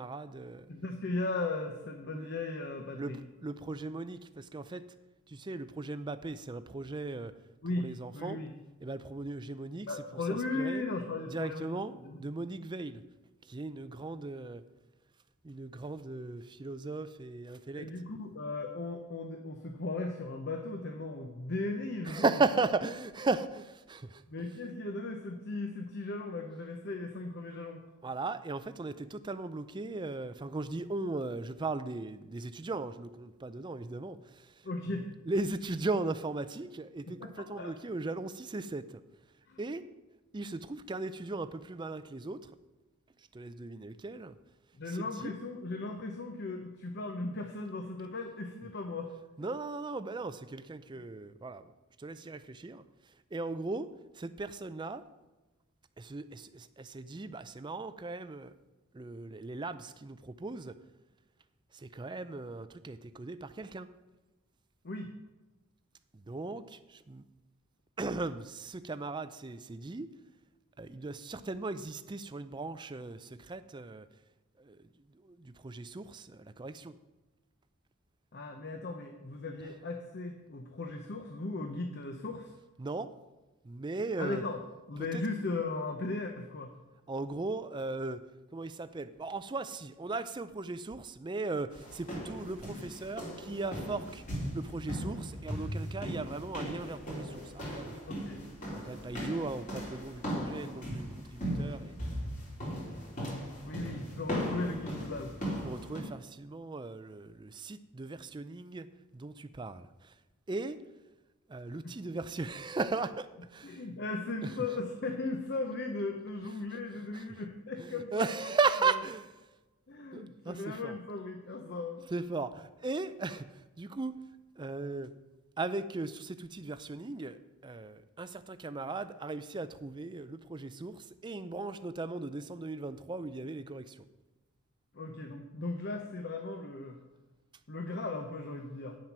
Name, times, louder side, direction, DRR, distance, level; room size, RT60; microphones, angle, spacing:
voice 1, 0.0-0.7 2.1-2.4 2.9-4.8 5.3-7.3 7.8-8.4 8.8-10.0 10.3-10.8 11.3-11.9 12.2-13.0 13.4-14.6 15.4-17.9 22.0-24.2 28.0-39.0 39.6-39.9 40.3-42.5 43.2-44.4 44.9-45.3 49.4-51.7 52.0-55.0 56.0-58.5 58.9-60.7 61.7-63.9 66.1-67.2 68.0-70.1 70.8-74.1 74.6-76.9 82.8-83.1 83.6-84.4 85.1-85.2 87.1-88.2 88.5-94.2 94.5-98.0 98.7-102.0 103.8-103.9 105.5-108.9 109.1-110.1 110.5-110.8 111.5-113.8 114.4-114.6 116.4-116.8 117.1-117.4 117.8-119.3 120.1-120.9 122.1-124.1 124.6-125.1 125.6-134.1, right 3 dB, 20° right, 13 dB, 0.4 m, -37 dB
voice 2, 0.7-3.2 7.6-8.5 9.9-12.2 17.8-22.3 24.3-27.8 34.6-35.1 37.1-37.7 39.5-39.6 44.8-49.1 64.8-65.1 78.3-82.5 84.2-84.6 84.9-86.7 98.1-98.4 103.6-105.6 111.8-111.9 113.6-118.3 119.9-122.1 134.9-137.0 137.7-139.0, left 3 dB, 50° left, 4 dB, 0.8 m, -37 dB
sound 1, 91.7-106.0, equal, 35° left, 3.2 m, -38 dB
9.5 x 7.5 x 6.0 m, 1.1 s
head